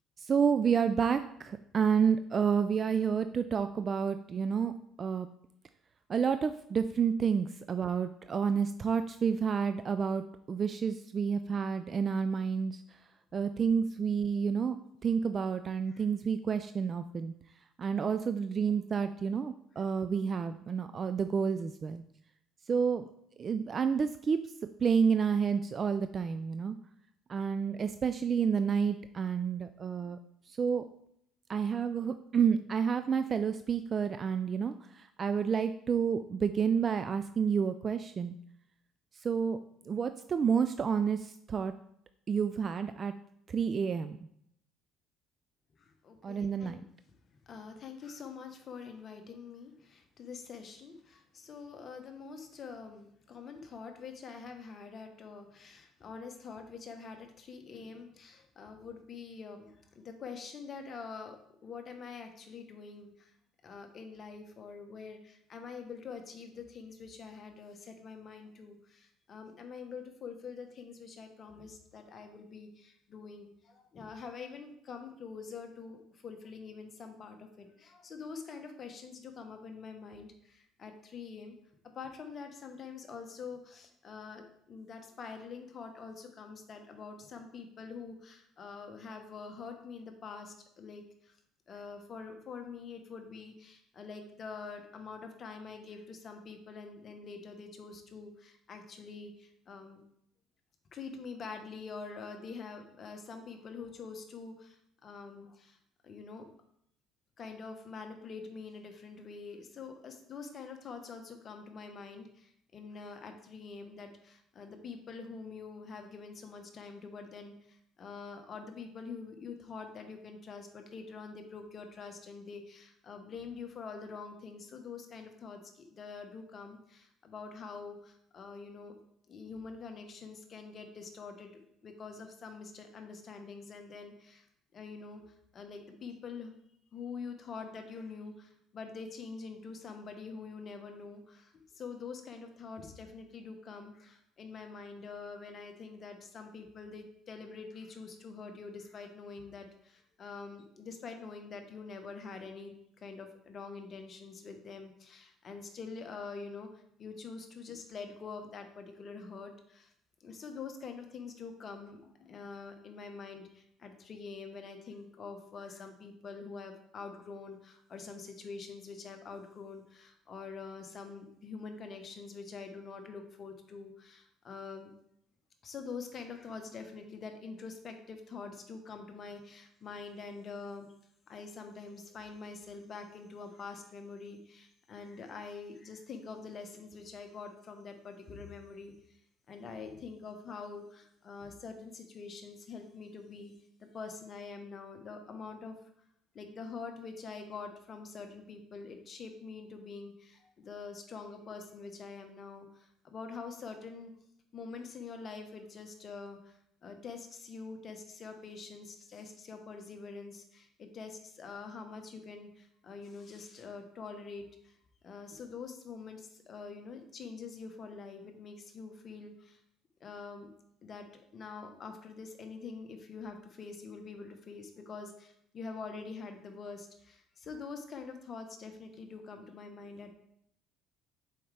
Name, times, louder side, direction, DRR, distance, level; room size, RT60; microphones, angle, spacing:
voice 1, 0.2-5.3 6.1-13.0 13.3-17.3 17.8-22.0 22.7-23.1 23.4-24.4 24.8-26.8 27.3-30.2 30.5-30.9 31.5-38.4 39.1-41.7 42.3-43.1 43.5-44.2 46.2-46.8, right 6 dB, 40° right, 10 dB, 0.3 m, -30 dB
voice 2, 45.8-46.8 47.5-63.3 63.6-81.6 81.9-91.4 91.7-100.0 100.9-105.8 106.0-106.5 107.4-129.0 129.3-134.5 134.7-135.2 135.5-136.5 136.9-152.7 153.0-159.9 160.2-174.9 175.6-180.9 181.3-189.2 189.5-193.5 193.8-195.8 196.3-204.1 204.5-206.5 206.8-214.7 215.0-219.6 220.0-220.5 220.8-221.1 221.3-230.1, left 5 dB, 45° left, 5 dB, 1.1 m, -45 dB
6.8 x 5.0 x 3.3 m, 0.72 s
supercardioid pair, 80°, 0 cm